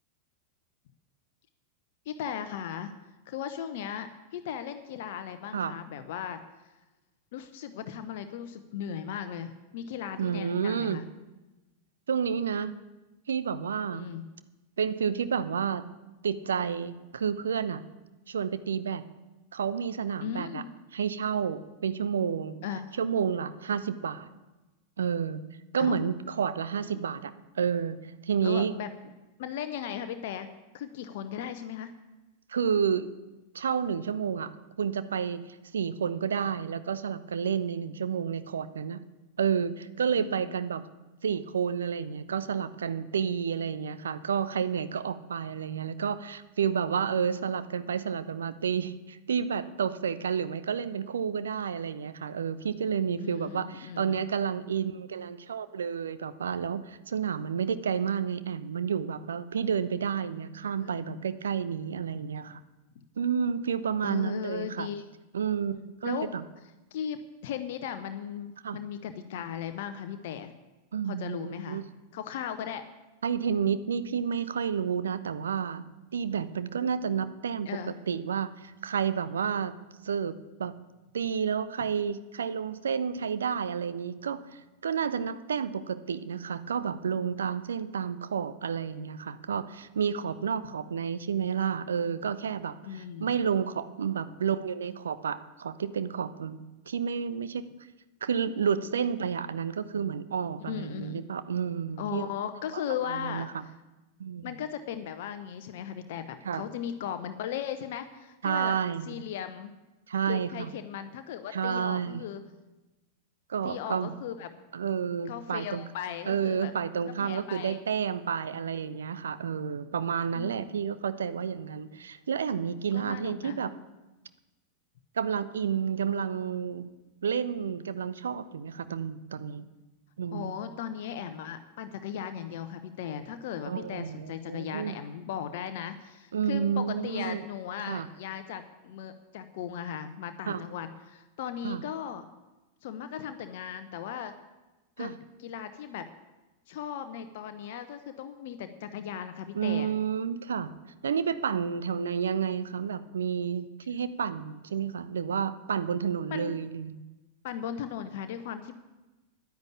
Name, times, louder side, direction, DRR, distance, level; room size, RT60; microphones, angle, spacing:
voice 1, 2.1-2.9 3.3-6.7 7.3-11.1 13.9-14.2 20.2-20.6 22.6-22.8 25.8-26.0 26.9-27.0 28.4-28.9 29.4-30.5 30.7-31.9 40.2-40.3 53.2-54.2 60.8-61.1 63.0-63.1 64.0-65.1 66.0-66.3 66.9-70.5 71.1-71.8 72.1-72.8 77.7-77.9 92.8-93.4 100.7-101.2 102.0-103.7 104.4-108.8 109.1-109.7 110.3-112.4 113.6-114.5 115.3-116.7 117.2-117.8 120.3-120.8 122.9-123.6 130.3-142.3 142.8-144.3 145.0-146.1 146.7-149.9 156.3-156.6 157.4-158.7, left 9 dB, 55° left, 9 dB, 0.8 m, -37 dB
voice 2, 10.2-11.0 12.1-12.8 13.3-14.1 14.8-15.8 16.2-17.8 18.3-19.0 19.5-20.6 20.9-22.6 23.0-24.3 25.0-25.4 25.7-28.7 32.5-33.1 33.5-34.5 34.8-35.4 35.7-39.0 39.4-40.8 41.2-62.6 63.2-64.9 65.3-66.4 68.6-68.8 70.9-71.9 73.2-75.8 76.1-77.7 78.1-79.8 80.0-80.3 80.6-80.7 81.1-96.6 96.9-97.6 98.2-102.3 103.0-103.5 104.2-104.5 106.4-106.7 108.4-109.1 110.1-110.7 111.5-112.2 113.5-114.1 114.7-115.8 116.3-123.7 125.2-126.9 127.2-129.7 130.2-130.5 133.7-134.9 136.3-137.4 137.9-138.1 140.5-140.6 141.6-141.8 145.0-145.2 149.5-150.8 151.0-157.0, right 7 dB, 65° right, 13 dB, 0.7 m, -30 dB
10.5 x 10.5 x 8.5 m, 1.1 s
figure-of-eight pair, 90°, 0 cm